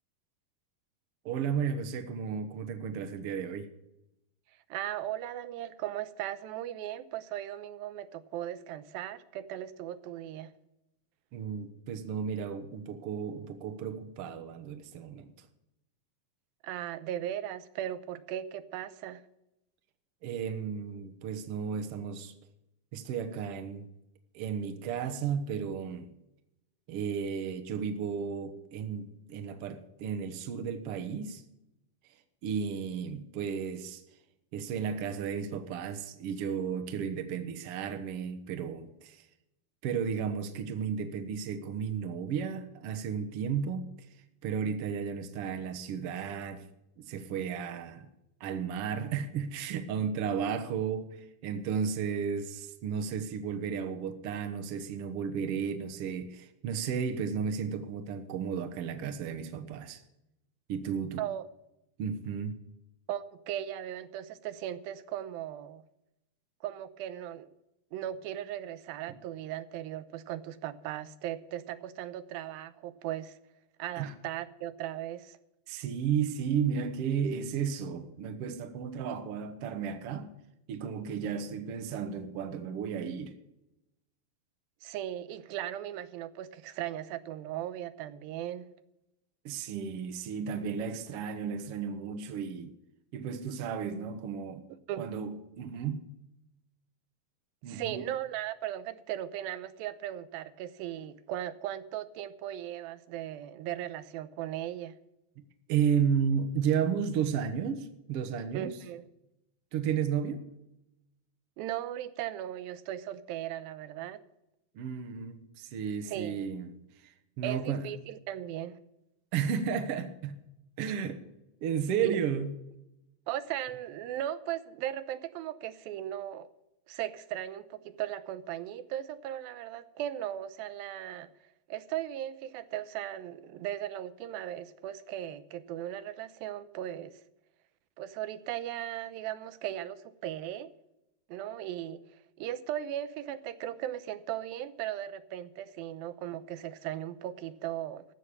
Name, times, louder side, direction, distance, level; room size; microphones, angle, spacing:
voice 1, 1.2-3.7 11.3-15.3 20.2-22.3 22.9-23.9 24.3-26.1 26.9-31.4 32.4-34.0 34.5-39.2 39.8-43.9 44.4-46.6 47.0-48.1 48.4-51.2 51.4-60.0 60.7-61.3 62.0-62.6 73.9-74.1 75.7-80.3 80.7-83.4 89.4-92.7 93.1-94.6 94.9-96.1 97.6-98.1 105.4-105.5 105.7-108.8 109.7-110.4 114.7-117.8 119.3-120.4 120.8-121.2 121.6-122.5, right 7 dB, 65° right, 1.5 m, -33 dB
voice 2, 4.7-10.5 16.6-19.2 61.2-61.5 63.1-65.8 66.6-67.5 67.9-73.4 73.8-75.4 84.8-88.7 94.9-95.0 97.7-105.0 108.5-109.0 111.6-114.2 116.1-116.5 117.4-118.8 122.0-122.2 123.3-126.5 126.9-131.3 131.7-137.1 138.0-140.7 141.3-148.1, right 12 dB, 90° right, 2.5 m, -37 dB
14.5 x 6.5 x 8.6 m
omnidirectional pair, 4.1 m